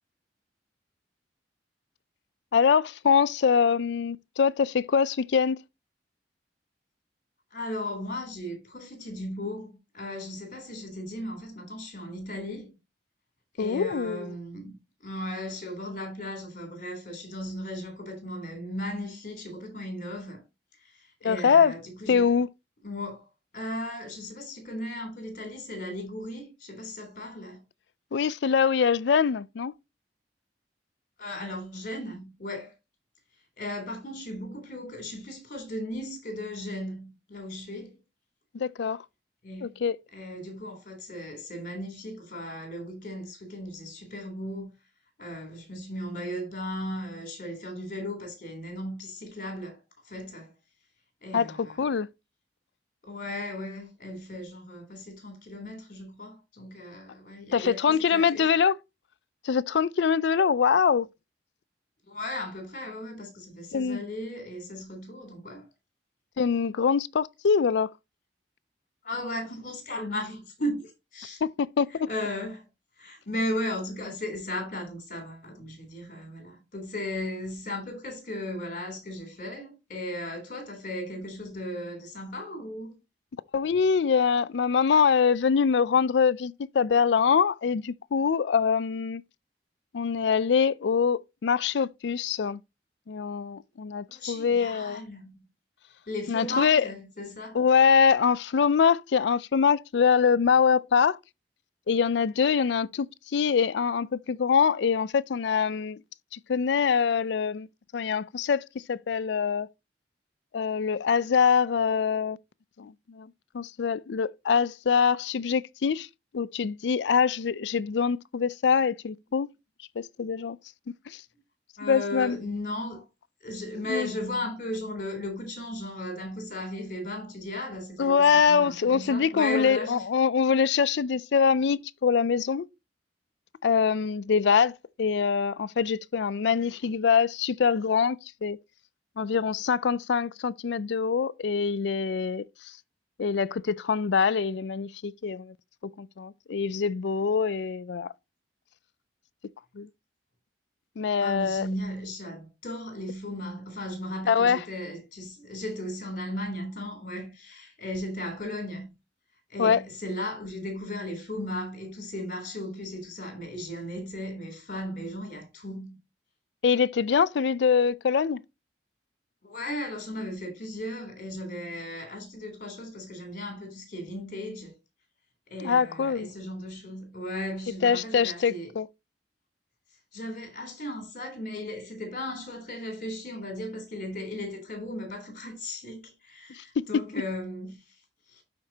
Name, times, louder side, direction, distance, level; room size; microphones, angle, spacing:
voice 1, 2.5-5.6 13.6-14.3 21.2-21.7 22.1-22.5 28.1-29.7 38.5-39.0 39.6-40.0 51.3-51.5 51.8-52.1 57.5-58.8 59.4-61.1 63.7-64.0 66.4-67.9 71.4-72.1 83.5-89.2 89.9-92.6 93.1-95.0 96.3-96.8 97.5-101.2 101.9-106.0 106.3-107.7 107.9-109.7 110.5-112.4 112.8-113.3 113.5-116.1 116.3-119.5 120.0-120.6 121.1-121.2 121.8-122.4 123.9-124.1 128.0-132.7 133.6-134.7 135.0-138.6 139.2-142.7 143.2-145.5 146.0-148.1 149.8-149.9 151.0-151.7 154.3-154.6 159.6-159.8 166.6-168.4 175.6-176.3 177.8-178.9 186.5-187.0, left 6 dB, 70° left, 0.4 m, -24 dB
voice 2, 7.5-12.7 13.5-20.4 20.9-22.3 22.8-23.2 23.5-27.6 31.2-32.7 33.6-38.0 39.4-39.8 40.1-44.7 45.2-49.8 50.0-50.5 51.2-51.8 53.0-58.5 62.1-65.7 69.0-71.4 71.9-72.6 73.0-82.9 94.1-95.5 96.1-97.6 121.8-123.0 123.4-130.0 151.2-158.9 159.5-166.0 169.4-174.7 175.5-178.7 180.1-187.8 188.3-188.4, left 1 dB, 50° left, 3.3 m, -36 dB
12.5 x 4.4 x 2.8 m
head